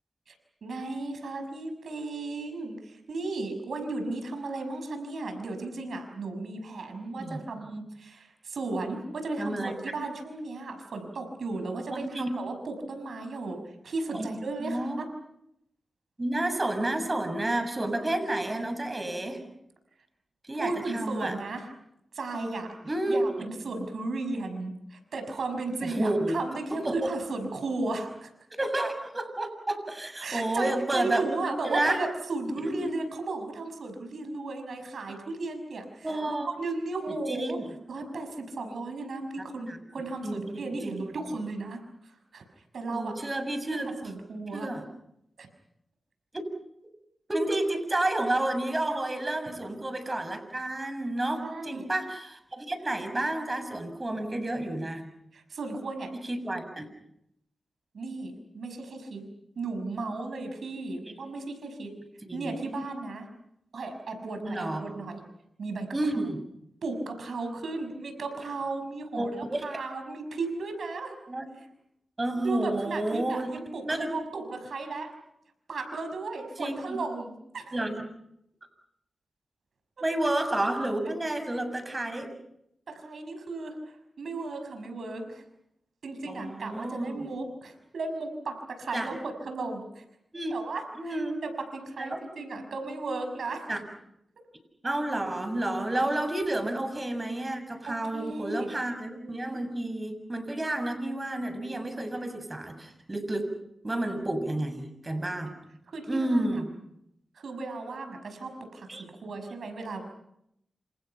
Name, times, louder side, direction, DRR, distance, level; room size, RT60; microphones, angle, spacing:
voice 1, 0.6-15.1 20.6-21.7 22.1-22.8 23.1-28.3 30.2-37.6 37.9-42.4 42.7-43.1 43.7-44.8 45.4-45.5 51.4-51.9 55.3-56.1 57.9-59.2 59.6-61.9 62.3-63.3 63.7-65.2 65.6-65.9 66.8-69.4 69.6-71.1 71.6-71.7 72.4-75.1 75.7-77.7 82.9-85.4 86.0-90.0 90.5-93.8 97.8-98.7 105.9-106.6 107.3-110.0, right 3 dB, 80° right, 6 dB, 6.0 m, -35 dB
voice 2, 9.4-9.7 11.9-12.3 14.1-14.3 14.6-15.0 16.2-19.4 20.4-21.4 22.9-23.5 25.8-26.4 26.7-27.0 28.6-31.2 31.5-32.0 32.6-32.9 36.0-36.5 37.3-37.5 39.7-39.8 40.2-41.0 42.9-43.9 44.5-44.8 46.3-46.5 47.3-55.0 56.3-56.9 62.2-62.5 64.4-64.8 65.9-66.4 69.2-69.6 71.3-71.4 72.2-73.5 73.8-74.1 76.6-77.0 77.7-78.0 80.0-82.3 86.3-87.2 88.9-89.1 90.3-90.6 91.0-91.4 92.0-92.2 93.7-93.8 94.8-103.5 103.8-105.6 106.1-106.7 108.9-109.0, right 1 dB, 30° right, 8 dB, 7.1 m, -30 dB
28.0 x 28.0 x 5.9 m, 0.77 s
cardioid pair, 50°, 0 cm